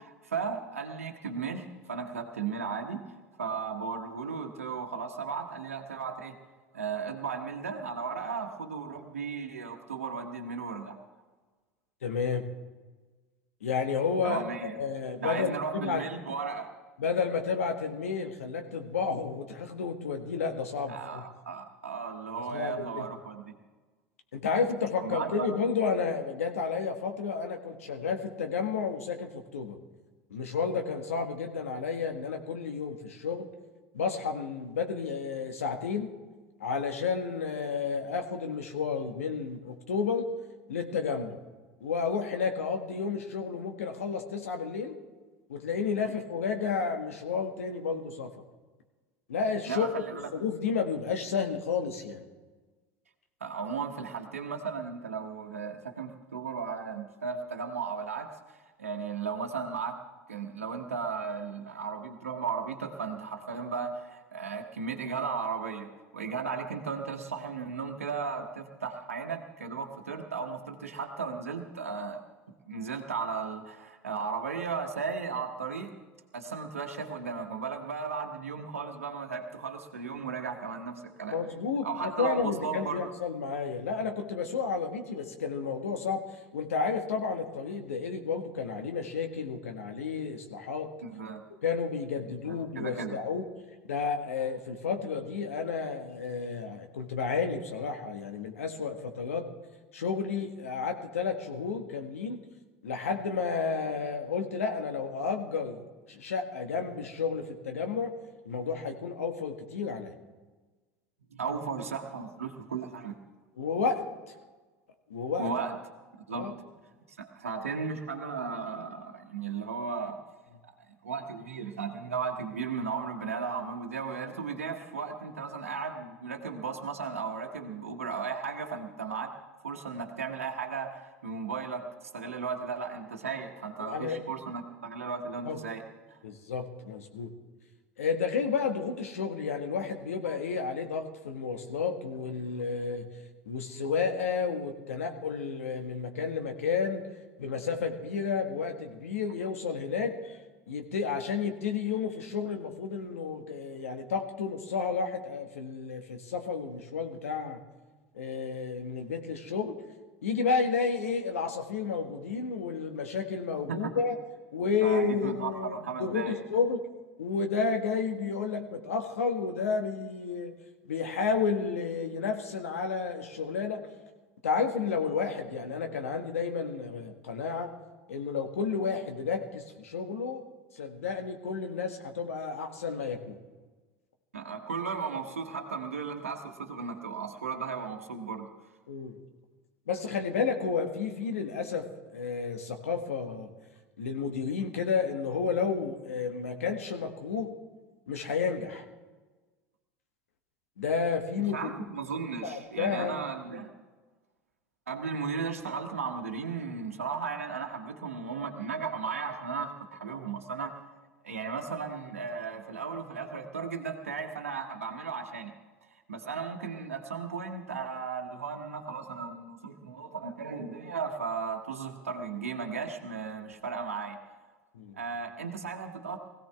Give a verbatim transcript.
فقال لي اكتب ميل، فانا كتبت الميل عادي، فبوريه له قلت له خلاص ابعت، قال لي لا تبعت ايه، آه اطبع الميل ده على ورقه خده وروح بيه اكتوبر ودي الميل وارجع. تمام. يعني هو آه عايزني بدل اروح تبعت بالميل بورقه. بدل ما تبعت الميل خلاك تطبعه وتاخده وتوديه، لا ده صعب خالص. اه, آه, آه اللي ده هو صعب يلا جدا. بروح ودي. انت عارف، انت ومعاك فكرتني بقى. برضو، انا جات عليا فتره انا كنت شغال في التجمع وساكن في اكتوبر. المشوار ده كان صعب جدا عليا، ان انا كل يوم في الشغل بصحى من بدري آه، ساعتين علشان آه، اخد المشوار من اكتوبر للتجمع، واروح هناك اقضي يوم الشغل، وممكن اخلص تسعة بالليل وتلاقيني لافف وراجع مشوار تاني برضه سفر. لا لا الشغل خلي في بالك، الظروف دي ما بيبقاش سهل خالص يعني. عموما في الحالتين مثلا انت لو ساكن في اكتوبر وبتشتغل في التجمع او العكس، يعني لو مثلا معاك، لو انت العربية بتروح بعربيتك، فانت حرفيا بقى آه، كمية اجهاد على العربية واجهاد عليك انت وانت لسه صاحي من النوم كده، بتفتح عينك يا دوبك فطرت او ما فطرتش حتى ونزلت، آه، نزلت على العربية سايق على الطريق، اساسا ما بتبقاش شايف قدامك، ما بالك بقى بعد اليوم خالص بقى ما تعبت خالص في اليوم وراجع كمان نفس الكلام. او مظبوط، ده حتى لو فعلا اللي مواصلات كان برضه. بيحصل معايا. لا انا كنت بسوق عربيتي بس كان الموضوع صعب، وانت عارف طبعا الطريق الدائري برضه كان عليه مشاكل وكان عليه اصلاحات، وكانوا بيجددوه كده كده. بيوسعوه. ده آه، في الفترة دي انا آه، كنت بعاني بصراحة، يعني من اسوأ فترات شغلي. قعدت ثلاث شهور كاملين لحد ما قلت لا، انا لو هأجر شقة جنب الشغل في التجمع الموضوع هيكون اوفر كتير عليا، اوفر صحة وفلوس وكل حاجة ووقت ووقت ووقت. اه. بالظبط. سا- ساعتين مش حاجة، يعني اللي هو وقت كبير، ساعتين ده وقت كبير من عمر البني آدم عمال بيضيع، ويا ريته بيضيع في وقت انت مثلا قاعد راكب باص مثلا او راكب اوبر او اي حاجة، فانت معاك فرصة انك تعمل اي حاجة بموبايلك تستغل الوقت ده، لا انت سايق فانت مفيش يعني فرصة انك تستغل الوقت ده وانت بالظبط. سايق. بالظبط مظبوط. آه، ده غير بقى ضغوط الشغل، يعني الواحد بيبقى ايه عليه ضغط في المواصلات وال والسواقه والتنقل من مكان لمكان بمسافه كبيره بوقت كبير، يوصل هناك يبتدي عشان يبتدي يومه في الشغل. المفروض انه ك- يعني طاقته نصها راحت في ال- في السفر والمشوار بتاع آه، من البيت للشغل. يجي بقى يلاقي ايه العصافير موجودين والمشاكل موجوده فجيت متأخر خمس وضغوط دقايق الشغل، وده جاي بيقول لك متأخر، وده بي بيحاول ينفسن على الشغلانة. انت عارف ان لو الواحد، يعني انا كان عندي دايما قناعة انه لو كل واحد ركز في شغله صدقني كل الناس هتبقى احسن ما يكون. كله يبقى مبسوط، حتى المدير اللي انت عايز تبسطه بانك تبقى عصفورة ده هيبقى مبسوط برضه. مم. بس خلي بالك، هو في في للاسف آه، ثقافه للمديرين كده، ان هو لو آه، ما كانش مكروه مش هينجح. ده في مش عارف، مديرين ما اظنش يعني. عرفتها. انا قبل المدير ده اشتغلت مع مديرين بصراحة، يعني أنا حبيتهم وهم نجحوا معايا عشان أنا كنت حاببهم. أصل أنا يعني مثلا آه، في الأول وفي الآخر التارجت ده بتاعي فأنا بعمله عشاني، بس أنا ممكن at some point آه، اللي هو إن أنا خلاص أنا وصلت لنقطة أنا كاره الدنيا، فطز في التارجت جه ما جاش م- مش فارقة معايا. آه، أنت ساعتها بتتقطع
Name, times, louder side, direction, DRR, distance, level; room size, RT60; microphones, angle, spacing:
voice 1, 0.0-3.1 3.4-6.3 6.7-11.0 14.2-14.7 15.2-16.7 20.9-23.5 25.0-25.5 46.0-46.1 49.7-50.3 53.4-60.0 60.3-72.2 72.7-75.9 76.3-81.4 81.8-83.1 91.0-91.4 92.4-93.2 111.3-113.2 115.4-115.8 116.3-116.5 117.1-120.2 120.6-120.7 121.0-129.3 129.6-135.8 136.1-136.2 163.7-163.9 164.8-166.4 184.3-188.5 201.4-203.7 204.9-210.8 211.2-215.5 216.1-224.2 224.9-226.2, right 5 dB, 90° right, 2 dB, 1.1 m, -35 dB
voice 2, 12.0-12.4 13.6-16.0 17.0-21.2 22.4-23.0 24.3-29.8 30.3-33.5 33.9-36.1 36.6-40.3 40.7-41.4 41.8-45.0 45.5-48.3 49.3-49.9 50.4-52.3 81.3-86.2 86.5-90.9 91.6-93.4 93.9-99.4 99.9-102.4 102.8-105.8 106.1-108.1 108.4-110.1 113.6-114.0 115.1-115.5 116.3-116.5 133.8-134.2 135.4-135.6 136.2-137.3 138.0-143.1 143.4-147.0 147.4-150.4 150.7-157.6 158.1-159.8 160.2-164.1 164.5-166.8 167.2-170.5 170.9-173.8 174.4-177.7 178.1-180.4 180.7-183.4 188.9-189.2 189.9-191.8 192.1-193.5 194.0-197.5 198.1-198.8 200.8-201.7 202.4-203.2 224.7-225.0, left 5 dB, 85° left, 5 dB, 1.5 m, -31 dB
20.5 x 16.0 x 3.5 m, 1.3 s
hypercardioid pair, 75°, 7 cm